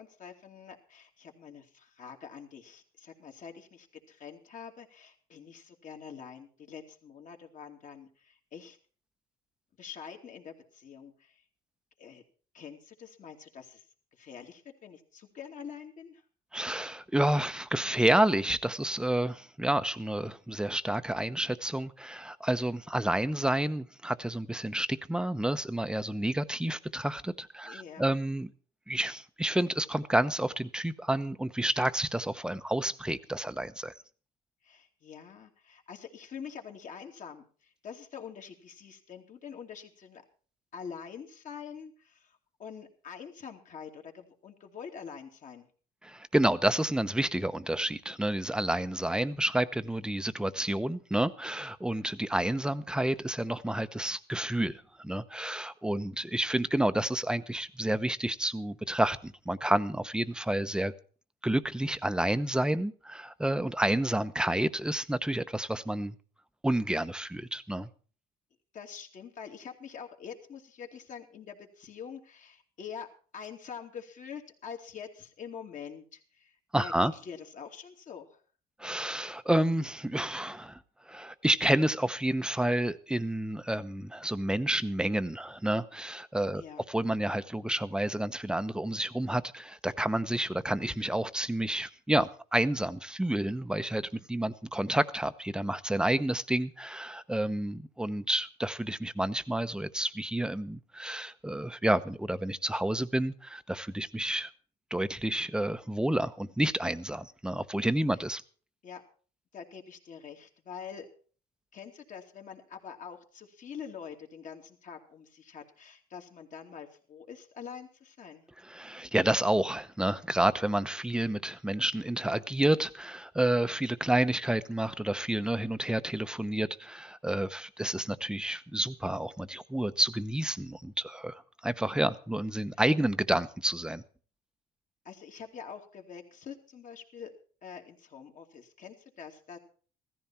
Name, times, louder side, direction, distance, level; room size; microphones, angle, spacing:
voice 1, 0.0-8.8 9.8-11.4 12.0-12.2 12.5-13.8 14.1-16.2 27.6-28.2 34.6-40.2 40.7-45.7 68.7-73.1 73.3-78.4 86.5-86.9 87.9-88.0 108.8-109.0 109.5-111.1 111.7-118.4 135.0-137.3 137.6-139.6, left 7 dB, 50° left, 2.7 m, -45 dB
voice 2, 16.5-28.5 28.9-33.9 46.0-60.9 61.4-66.1 66.6-67.9 76.7-77.1 78.8-80.8 81.1-86.6 86.9-104.5 104.9-108.4 118.6-134.0, right 1 dB, 5° right, 0.8 m, -30 dB
16.0 x 14.0 x 4.4 m
cardioid pair, 110°, 17 cm